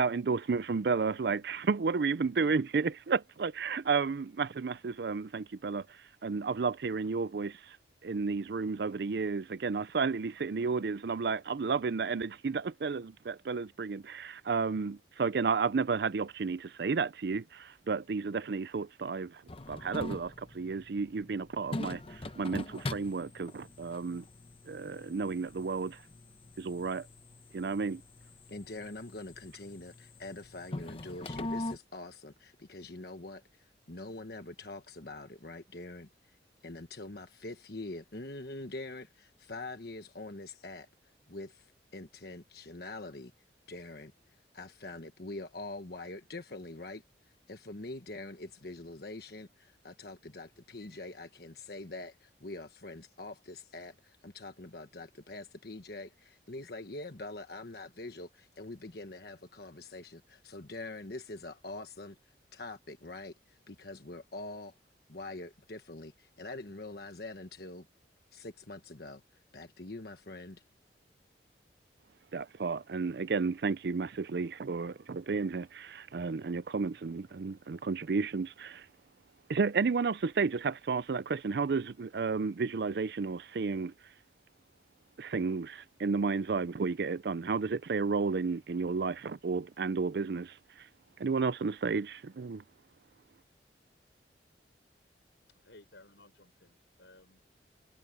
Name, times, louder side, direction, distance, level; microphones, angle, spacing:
voice 1, 0.0-7.8 8.0-19.4 19.7-24.2 24.7-26.0 26.6-27.1 27.5-28.0 72.3-78.9 79.5-83.9 85.2-90.9 91.2-92.6, right 4 dB, 60° right, 0.4 m, -32 dB
sound 1, 19.5-31.8, left 2 dB, 30° left, 0.8 m, -43 dB
voice 2, 28.5-36.4 36.6-40.9 41.3-43.3 43.7-44.1 44.5-47.0 47.5-62.2 62.5-64.7 65.1-67.8 68.3-69.2 69.5-70.6, left 2 dB, 60° left, 1.4 m, -44 dB
voice 3, 95.5-97.5, left 2 dB, 80° left, 6.2 m, -58 dB
head